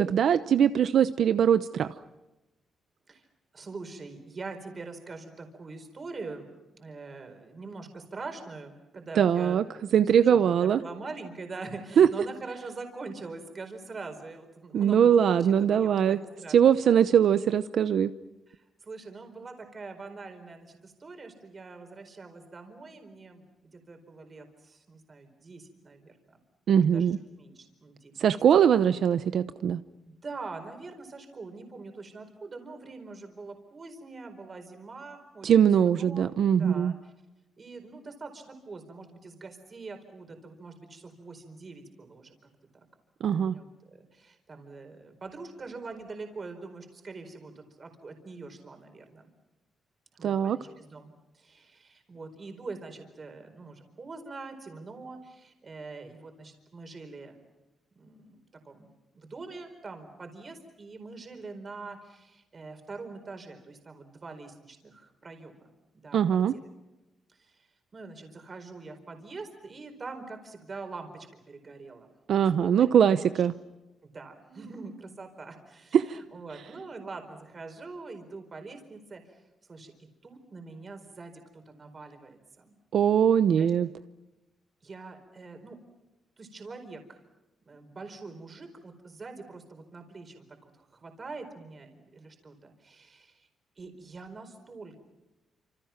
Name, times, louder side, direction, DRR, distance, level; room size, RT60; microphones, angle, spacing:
voice 1, 0.0-1.9 9.2-9.6 9.9-10.8 12.0-12.1 14.7-16.2 16.5-18.1 26.7-27.2 28.2-29.8 35.4-36.9 43.2-43.5 50.2-50.6 66.1-66.5 72.3-73.5 75.9-76.2 82.9-83.9, right 8 dB, 60° right, 12 dB, 0.8 m, -22 dB
voice 2, 3.5-6.5 6.7-16.6 18.5-26.4 26.7-27.1 27.4-28.4 30.1-37.1 37.6-42.9 43.4-49.3 50.1-57.4 57.9-58.4 58.6-65.7 66.0-66.4 67.3-72.1 72.4-73.2 74.0-79.4 79.6-79.9 80.2-82.8 83.5-83.7 84.8-85.8 86.4-87.2 87.7-93.5 93.8-95.0, right 3 dB, 30° right, 6 dB, 4.6 m, -44 dB
30.0 x 27.5 x 6.0 m, 1.0 s
cardioid pair, 150°, 0 cm